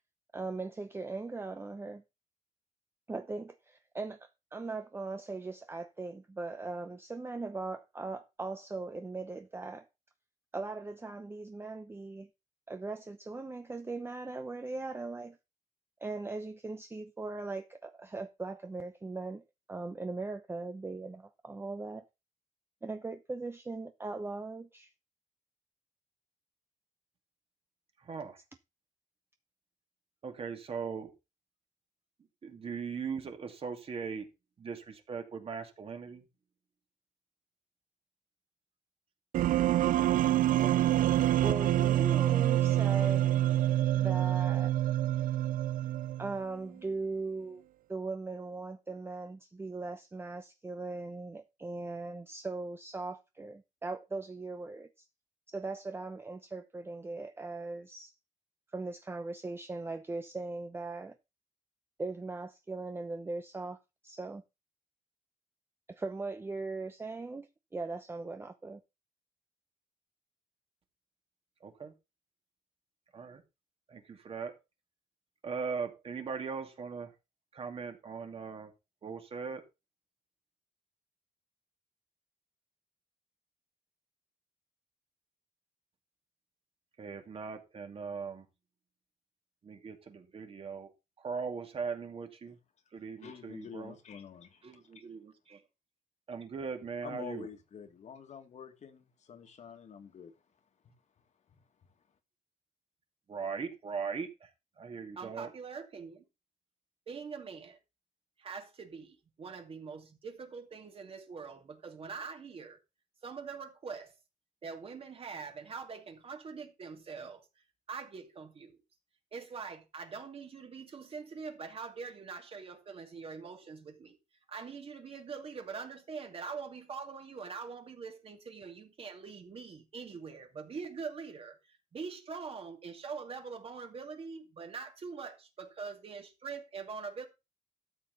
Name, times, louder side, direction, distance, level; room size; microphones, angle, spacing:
voice 1, 0.3-2.0 3.1-9.9 10.5-12.3 12.7-15.4 16.0-19.4 19.7-22.0 22.8-24.9 41.4-43.3 43.9-44.8 46.2-47.6 47.9-55.1 55.5-58.1 58.7-61.2 62.0-63.8 64.0-64.4 65.9-68.8, right 3 dB, 15° right, 0.8 m, -39 dB
voice 2, 28.0-28.4 30.2-31.1 32.4-34.3 34.6-36.3 40.5-40.9 71.6-71.9 73.1-73.4 73.9-74.6 75.4-77.1 77.5-78.7 79.0-79.6 87.0-88.5 89.6-90.9 91.2-92.6 92.9-94.0 94.6-95.6 96.3-97.5 103.3-104.5 104.8-106.2 107.1-107.8 108.4-112.8 113.2-114.1 114.6-117.4 117.9-118.8 119.3-124.2 124.5-131.5 131.9-137.3, right 5 dB, 45° right, 2.5 m, -41 dB
sound 1, 39.3-46.4, right 13 dB, 90° right, 0.5 m, -27 dB
voice 3, 93.2-95.0 97.0-100.3 101.5-101.6, left 7 dB, 60° left, 2.1 m, -47 dB
13.0 x 7.6 x 4.1 m
cardioid pair, 135°, 14 cm